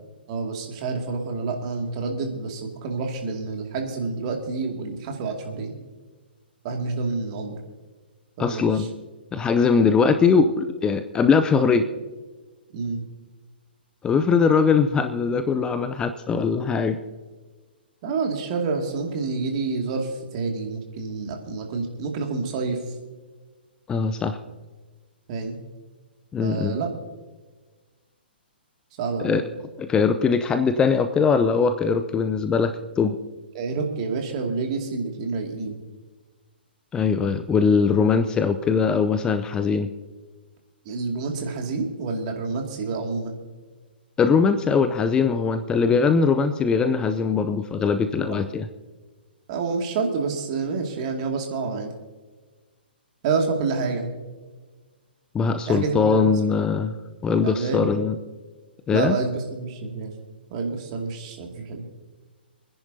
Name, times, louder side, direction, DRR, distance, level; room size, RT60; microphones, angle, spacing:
voice 1, 0.3-5.8 6.6-7.6 8.4-8.9 12.7-13.0 18.0-22.9 25.3-25.6 26.4-26.9 29.0-29.4 33.5-35.8 40.8-43.3 48.3-48.4 49.5-51.9 53.2-54.1 55.7-56.2 57.4-57.9 58.9-60.1 60.5-61.8, right 4 dB, 40° right, 2 dB, 2.4 m, -28 dB
voice 2, 8.4-8.9 9.3-11.9 14.0-17.0 23.9-24.4 26.3-26.7 29.2-29.5 29.8-33.2 36.9-39.9 44.2-48.7 55.3-56.9 57.2-58.2 58.9-59.1, left 5 dB, 15° left, 10 dB, 0.6 m, -21 dB
28.0 x 10.5 x 2.8 m, 1.3 s
figure-of-eight pair, 120°, 6 cm